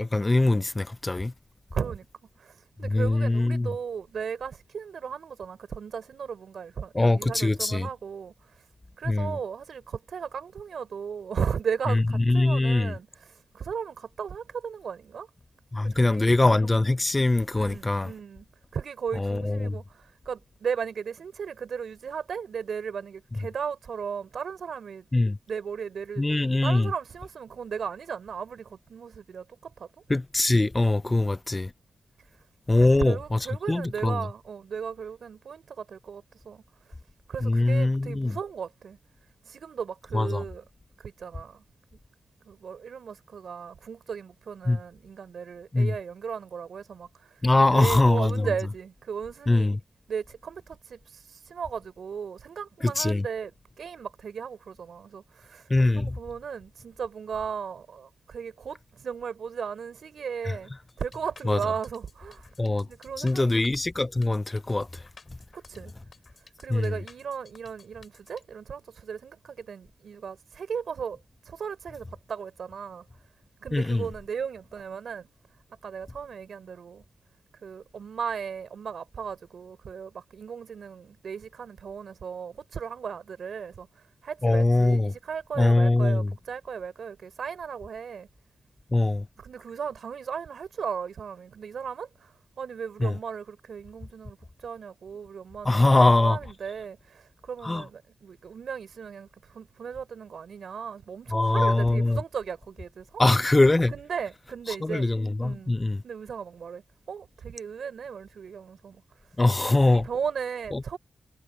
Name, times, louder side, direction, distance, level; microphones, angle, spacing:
voice 1, 0.0-1.3 2.8-3.7 6.9-7.9 9.1-9.4 11.9-12.9 15.7-18.1 19.1-19.8 25.1-25.4 26.2-26.9 30.1-31.7 32.7-33.4 33.7-34.2 37.4-38.4 40.1-40.4 44.6-44.8 45.7-45.9 47.4-48.5 49.5-49.8 52.8-53.3 55.7-56.2 60.4-60.5 61.4-61.6 62.6-62.9 63.2-65.0 66.7-66.9 73.7-74.1 84.4-85.1 85.6-86.3 88.9-89.3 93.0-93.1 95.6-96.4 97.6-97.8 101.3-102.2 103.2-103.9 104.7-106.0 109.4-110.1 110.7-110.8, left 2 dB, 25° left, 0.5 m, -22 dB
voice 2, 1.7-2.1 2.4-8.3 8.9-15.3 15.8-16.3 17.5-18.5 18.7-25.1 25.5-26.2 26.6-29.9 31.0-31.3 32.8-36.6 37.3-39.0 39.4-40.6 41.0-41.6 42.4-49.8 50.1-53.5 53.8-55.7 56.0-60.7 61.0-62.5 62.9-63.6 65.5-65.9 66.6-71.2 71.5-73.1 73.6-75.3 75.8-77.0 77.6-88.3 89.4-94.4 94.6-103.2 103.9-105.1 105.4-105.7 106.0-106.8 107.1-109.0 109.9-111.0, right 6 dB, 75° right, 4.7 m, -36 dB
sound 1, 60.9-68.4, left 4 dB, 55° left, 6.3 m, -54 dB
cardioid pair, 45°, 0 cm